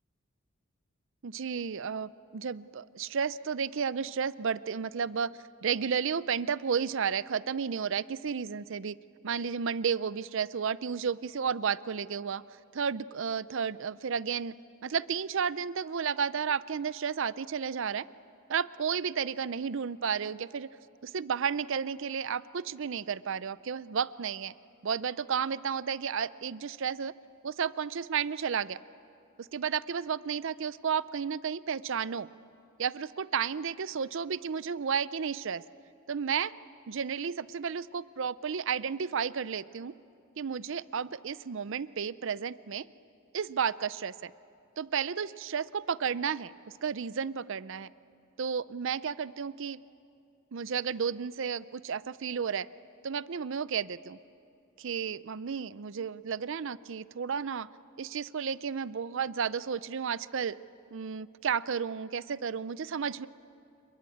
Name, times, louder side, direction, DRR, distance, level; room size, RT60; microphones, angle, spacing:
voice 1, 1.2-5.3 5.6-9.0 9.2-12.4 12.7-14.5 14.8-18.0 18.5-20.7 21.0-24.5 24.8-27.1 27.4-28.8 29.4-32.3 32.8-35.6 36.1-36.5 36.9-39.9 40.4-42.9 43.3-44.3 44.8-46.5 46.8-47.9 48.4-49.8 50.5-52.7 53.0-54.2 54.8-57.7 58.0-60.6 60.9-63.3, right 6 dB, 65° right, 17 dB, 0.5 m, -32 dB
28.0 x 22.0 x 8.7 m, 2.5 s
head